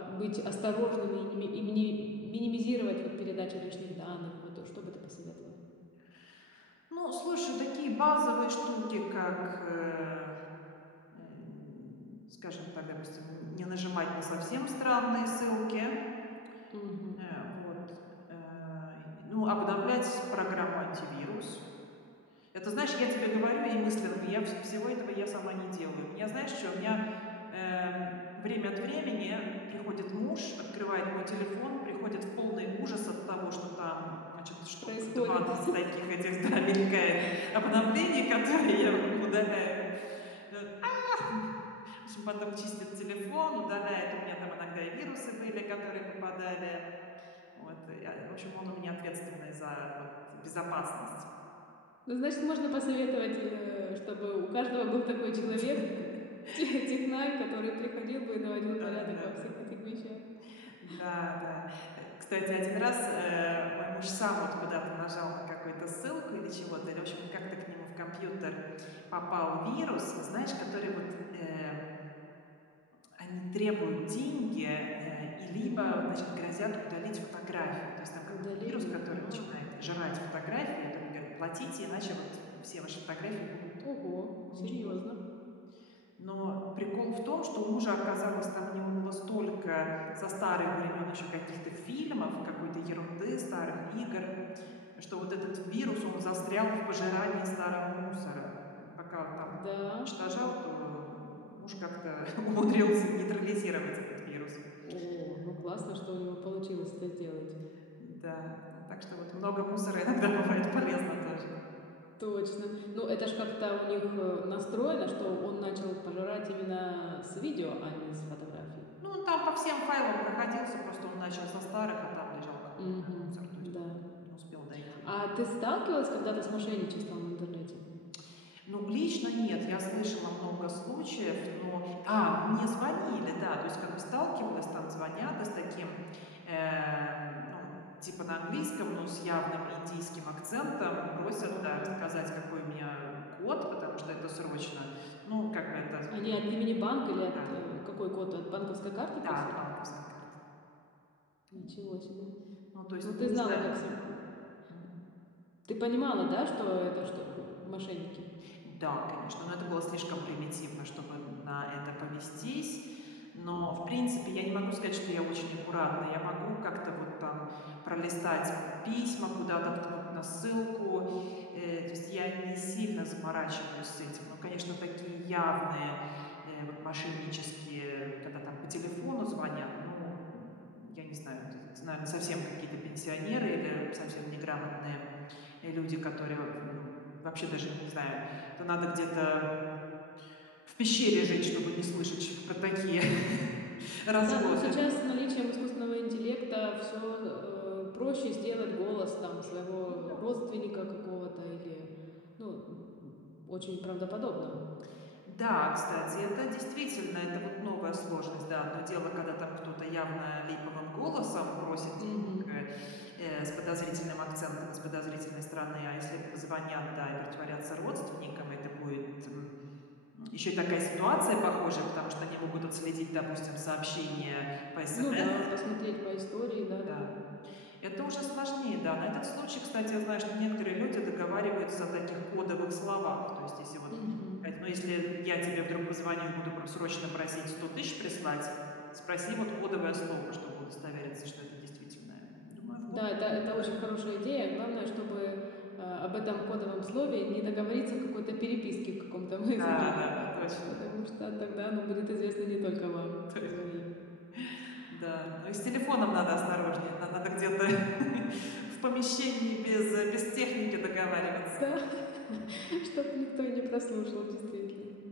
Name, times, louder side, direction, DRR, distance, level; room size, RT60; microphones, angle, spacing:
voice 1, 0.1-5.6 16.7-17.2 22.8-23.1 34.8-35.7 37.2-37.4 38.0-38.3 52.1-56.2 56.5-59.4 59.7-60.2 60.9-61.0 75.6-76.1 78.3-79.5 83.8-84.3 84.6-85.2 99.5-100.1 104.9-107.5 112.2-118.9 122.8-123.3 123.6-124.0 124.7-127.9 141.5-142.0 146.1-149.6 151.5-152.3 153.0-154.2 155.7-158.3 163.5-163.9 194.2-201.9 202.4-204.6 212.0-212.5 224.9-227.1 233.9-234.5 242.9-250.0 250.7-254.0 254.7-255.0 261.6-265.0, left 2 dB, 20° left, 1 dB, 0.5 m, -36 dB
voice 2, 6.1-6.7 6.9-10.4 11.1-16.0 17.2-17.8 18.3-21.6 22.6-35.4 35.7-41.5 41.9-46.8 47.6-50.1 50.3-51.1 55.4-55.5 56.4-56.7 58.5-59.7 60.4-67.4 67.7-71.0 71.3-71.8 73.1-78.3 78.5-82.2 82.5-83.7 84.5-84.7 86.2-89.9 90.2-94.3 94.6-98.5 98.8-99.6 100.2-103.9 104.3-104.5 105.0-105.1 108.0-108.8 109.1-111.5 119.0-122.6 123.0-123.1 123.6-123.7 124.2-125.1 128.2-137.7 138.0-146.1 147.3-147.5 149.2-150.2 151.5-151.8 152.7-153.7 154.7-154.9 158.4-185.0 185.3-186.9 187.2-189.5 190.2-190.5 190.8-194.7 200.1-200.3 204.8-212.0 212.5-219.5 220.2-225.3 226.9-227.1 227.4-233.9 234.4-238.4 239.1-241.7 242.0-242.9 243.3-243.7 249.6-250.8 253.3-253.5 254.3-261.4 262.3-262.5, left 2 dB, 70° left, 1 dB, 0.7 m, -35 dB
7.4 x 7.3 x 2.4 m, 2.8 s
head